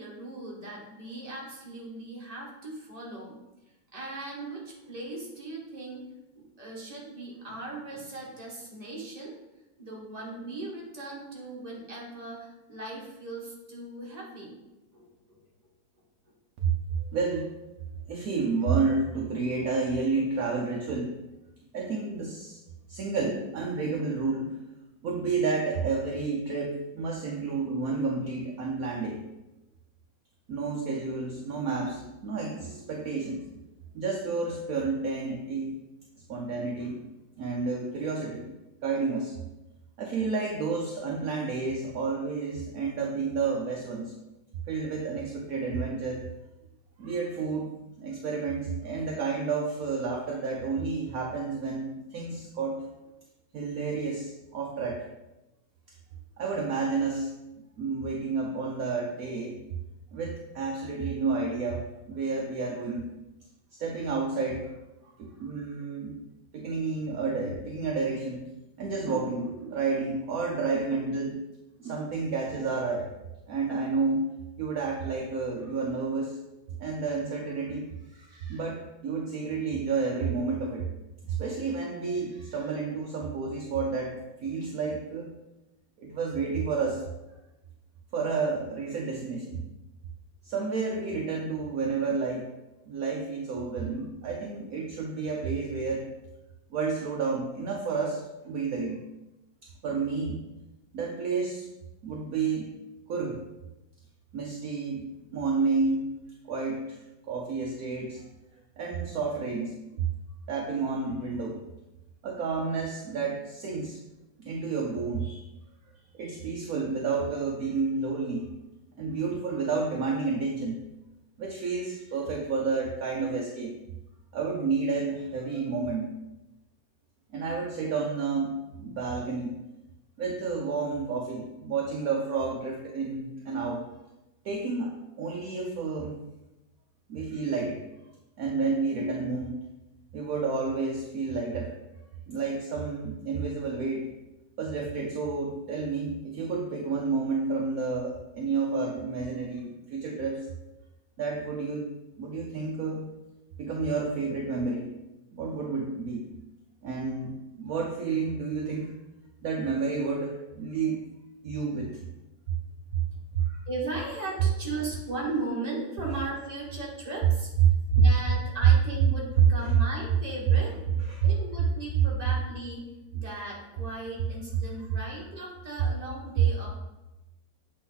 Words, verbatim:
the rule that we absolutely have to follow? And which place do you think uh, should be our reset destination? The one we return to whenever life feels too heavy. Well, if we were to create a yearly travel ritual, I think the s- single unbreakable rule would be that every trip must include one complete unplanned day. No schedules, no maps, no expectations, just pure spontaneity, spontaneity and uh, curiosity guiding us. I feel like those unplanned days always end up being the best ones, filled with unexpected adventure, weird food, experiments, and the kind of uh, laughter that only happens when things got hilarious off track. I would imagine us mm, waking up on the day with absolutely no idea where we are going, stepping outside, mm, picking a, di- picking a direction, and just walking, riding, or driving until something catches our eye. And I know you would act like uh, you are nervous and the uncertainty, but you would secretly enjoy every moment of it. Especially when we stumble into some cozy spot that feels like uh, it was waiting for us for a recent destination. Somewhere we return to whenever like life feels overwhelming. I think it should be a place where world slow down enough for us to breathe again. For me, that place would be Kurg. Misty morning, quiet coffee estates, and soft rains tapping on window. A calmness that sinks into your bones. It's peaceful without uh, being lonely, and beautiful without demanding attention, which feels perfect for that kind of escape. I would need a heavy moment, and I would sit on the balcony with a warm coffee, watching the frog drift in and out, taking only if uh, we feel like it. And when we return home, we would always feel lighter, like some invisible weight was lifted. So tell me, if you could pick one moment from the any of our imaginary future trips, that would you would you think uh, become your favorite memory? What would it be? And what feeling do you think that memory would leave you with? If I had to choose one moment from our future trips that I think would become my favorite, it would be probably that quiet instant right after a long day of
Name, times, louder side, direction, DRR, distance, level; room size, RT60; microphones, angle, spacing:
voice 1, 0.0-3.3 3.9-6.0 6.3-9.3 9.8-14.6 14.9-15.4 163.1-163.2 163.7-167.5 168.0-170.8 171.2-172.9 173.1-176.7, right 2 dB, 25° right, -4 dB, 1.4 m, -37 dB
voice 2, 16.6-17.5 18.1-21.1 21.7-22.6 22.9-24.6 25.0-29.2 30.5-33.5 33.9-35.8 36.3-37.0 37.4-38.5 38.8-39.3 40.0-44.2 44.7-46.2 47.0-52.8 53.5-55.0 56.4-57.3 57.8-59.6 60.1-63.1 63.8-64.7 65.0-66.2 66.5-68.4 68.8-71.4 71.8-73.1 73.5-74.2 74.6-76.4 76.8-80.9 81.2-85.3 86.0-87.0 88.1-89.7 90.4-92.5 92.9-96.0 96.7-99.0 99.6-100.4 100.9-101.7 102.0-102.8 103.1-103.4 104.3-106.1 106.5-107.0 107.3-108.2 108.8-110.1 110.5-111.6 112.2-114.0 114.4-115.4 116.1-118.5 119.0-120.8 121.4-123.8 124.3-126.1 127.3-129.6 130.2-133.9 134.4-136.2 137.1-137.8 138.4-139.6 140.1-141.7 142.3-144.1 144.6-150.5 151.2-151.8 152.2-153.1 153.6-154.9 155.3-156.3 156.8-158.9 159.4-161.1 161.4-162.0 163.3-163.6 167.6-168.0 169.6-169.8 170.7-170.8 171.1-171.3, right 4 dB, 65° right, 0 dB, 1.0 m, -30 dB
8.0 x 3.2 x 3.9 m, 0.98 s
omnidirectional pair, 1.8 m